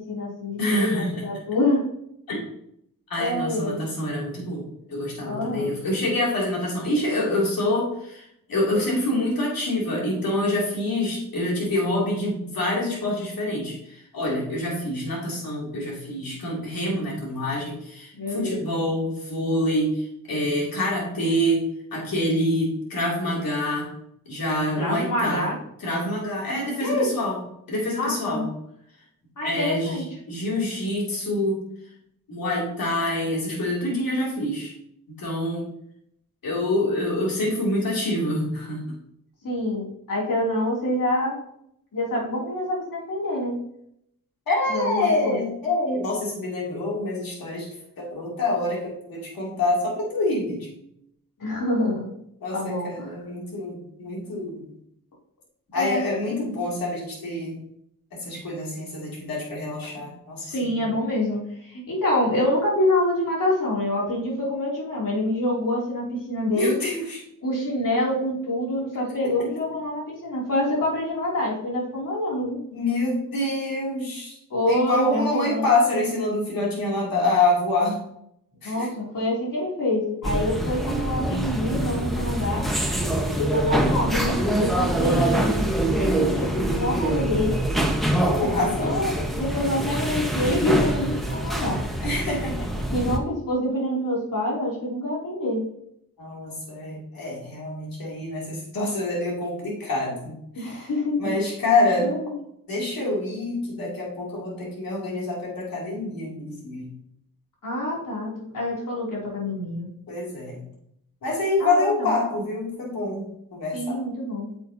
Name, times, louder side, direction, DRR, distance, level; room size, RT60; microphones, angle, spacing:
voice 1, 0.1-1.8 3.2-3.8 5.2-5.8 18.1-18.6 24.8-25.5 26.8-27.1 28.0-28.4 29.4-30.0 39.4-41.4 41.9-43.6 44.7-45.4 51.4-52.1 52.5-53.1 55.7-56.4 60.4-66.8 67.4-72.6 74.5-75.7 78.6-82.6 83.3-85.6 86.0-87.6 88.2-91.8 92.9-95.7 100.5-101.4 102.0-102.4 107.6-109.9 111.6-112.1 113.7-114.5, left 1 dB, 65° left, -4 dB, 3.2 m, -26 dB
voice 2, 0.6-1.3 2.3-2.4 3.1-21.6 21.9-23.9 24.3-25.5 25.8-27.4 27.7-28.5 29.4-31.6 32.3-34.7 35.1-35.7 36.4-38.8 44.5-47.7 48.0-50.8 52.4-54.6 55.7-57.6 58.1-60.8 66.5-67.2 72.7-74.4 74.6-78.0 78.6-78.9 88.4-89.0 92.0-92.7 96.2-100.9 101.2-102.1 102.7-106.9 110.1-110.6 111.2-114.0, left 1 dB, 85° left, -3 dB, 3.0 m, -26 dB
sound 1, 80.2-93.2, right 1 dB, ahead, 1.5 m, -25 dB
8.8 x 6.9 x 2.9 m, 0.75 s
cardioid pair, 75°, 34 cm